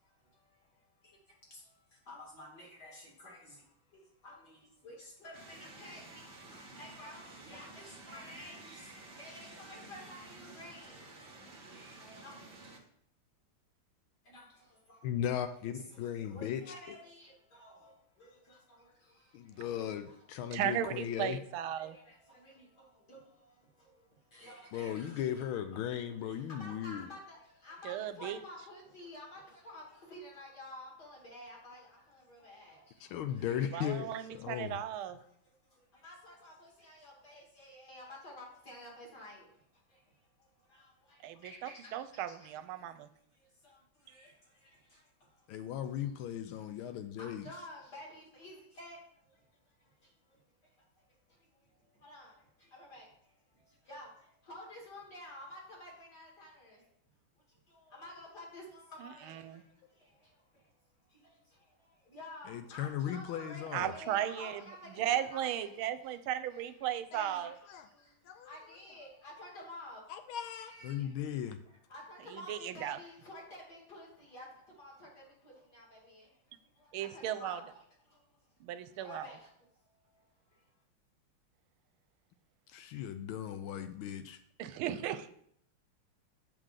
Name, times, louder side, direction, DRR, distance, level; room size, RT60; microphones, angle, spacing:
voice 1, 0.0-12.3 14.2-15.4 15.7-20.3 20.8-21.3 21.6-34.0 34.5-42.5 42.7-42.9 43.3-46.9 47.2-56.9 57.5-66.2 66.5-66.7 67.1-71.4 71.6-80.7, left 1 dB, 50° left, -3 dB, 3.0 m, -53 dB
sound 1, 5.3-12.8, right 2 dB, 30° right, 1.2 m, -52 dB
voice 2, 15.0-16.6 19.3-21.4 24.7-27.1 33.0-34.8 45.5-47.4 62.5-63.9 67.1-67.3 67.7-67.9 68.3-68.5 70.1-71.6 82.7-84.4, left 10 dB, 80° left, 9 dB, 1.4 m, -37 dB
voice 3, 20.5-22.0 27.8-28.4 33.7-35.2 41.2-43.1 59.0-59.6 63.7-64.6 65.0-67.6 72.3-73.0 76.9-77.6 78.6-79.3 84.6-85.3, right 11 dB, 80° right, 11 dB, 1.4 m, -36 dB
7.7 x 3.8 x 6.5 m, 0.68 s
omnidirectional pair, 2.3 m